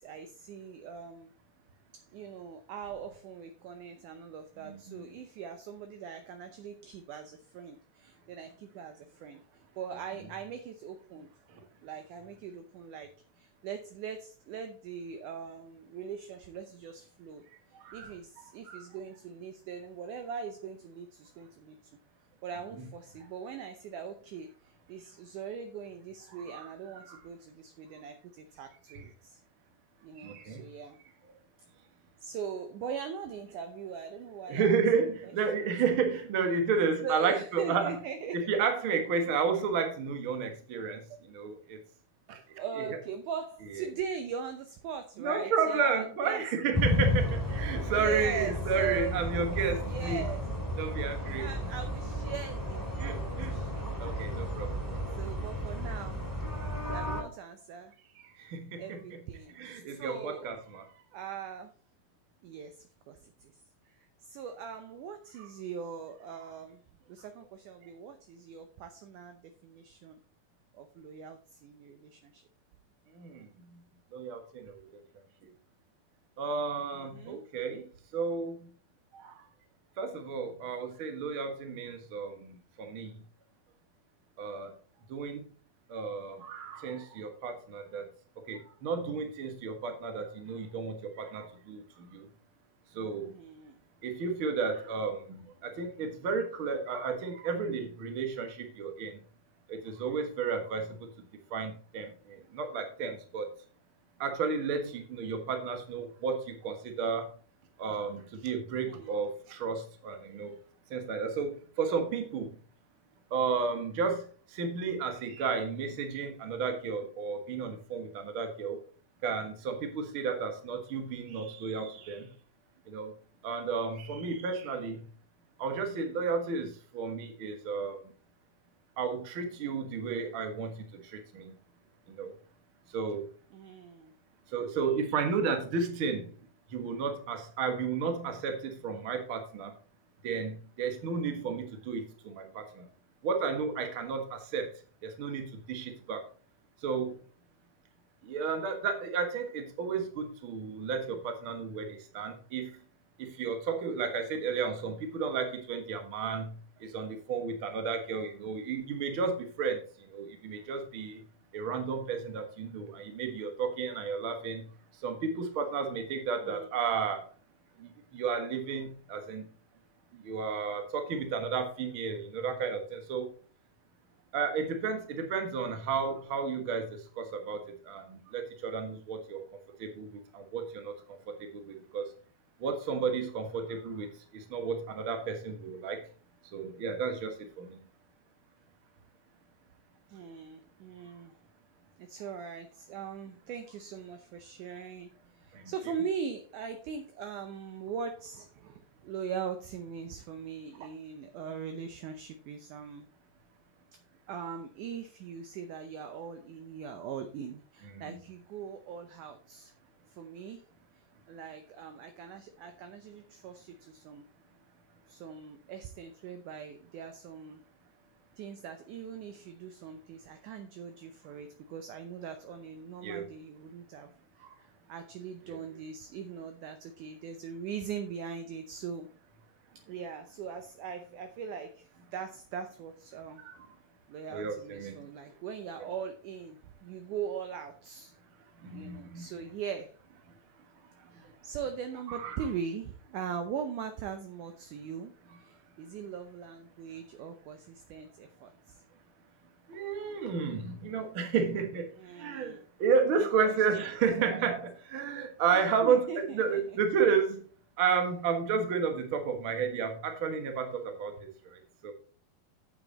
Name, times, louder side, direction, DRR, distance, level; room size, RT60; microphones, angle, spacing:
voice 1, 0.0-1.3 1.9-9.4 9.8-11.3 11.8-17.4 17.9-21.9 22.4-29.4 30.0-31.0 32.2-34.8 35.2-35.3 37.0-38.4 42.6-46.4 48.0-49.2 49.8-50.4 50.8-54.2 55.2-56.2 56.9-58.0 58.8-60.5 61.1-61.7 62.4-63.5 63.9-66.8 67.1-70.2 70.7-72.4 76.9-77.5 93.3-93.8 108.8-109.2 133.5-134.1 166.4-166.7 190.1-191.4 192.0-203.1 204.3-209.7 210.1-210.6 211.0-214.3 215.1-217.6 218.4-224.1 224.6-229.1 229.8-233.4 234.1-238.1 238.7-240.0 241.1-245.1 245.4-248.8 252.0-252.6 253.2-253.9 254.2-254.5 255.5-256.6, right 7 dB, 70° right, 7 dB, 2.1 m, -41 dB
voice 2, 4.6-5.0 17.8-18.1 18.7-18.9 22.8-22.9 26.3-26.7 27.0-27.2 28.9-29.0 30.2-30.6 34.5-38.0 38.3-41.0 41.3-41.8 42.3-42.4 42.8-42.9 43.7-43.9 45.2-50.2 50.8-51.5 53.0-53.5 54.0-55.2 58.4-59.2 59.6-60.8 65.4-65.5 73.2-73.8 74.1-75.0 76.4-77.9 78.1-78.7 79.1-79.4 80.0-83.1 84.4-84.7 85.1-85.4 85.9-88.0 88.5-92.3 92.9-93.3 94.0-99.2 99.7-101.0 101.5-103.5 104.2-107.3 107.8-110.5 110.9-112.5 113.3-118.8 119.2-122.3 122.9-123.1 123.4-125.0 125.6-128.0 129.0-131.5 132.2-132.3 132.9-133.3 134.5-136.3 136.7-139.7 140.2-142.9 143.2-144.7 145.0-146.2 146.8-147.2 148.2-152.8 153.2-156.5 156.8-161.2 161.5-164.6 165.0-167.2 167.8-169.5 170.1-173.3 174.3-179.4 179.8-180.9 181.5-182.1 182.6-186.0 186.5-187.8 195.5-195.7 207.9-208.2 223.0-223.3 224.4-224.5 225.5-225.6 233.4-233.6 234.3-235.1 238.6-239.3 242.1-242.5 249.7-251.9 252.1-257.5 257.8-261.9, right 5 dB, 50° right, 6 dB, 1.7 m, -32 dB
sound 1, 46.7-57.2, left 1 dB, 5° right, 2.5 m, -33 dB
8.8 x 8.2 x 4.1 m, 0.40 s
omnidirectional pair, 4.1 m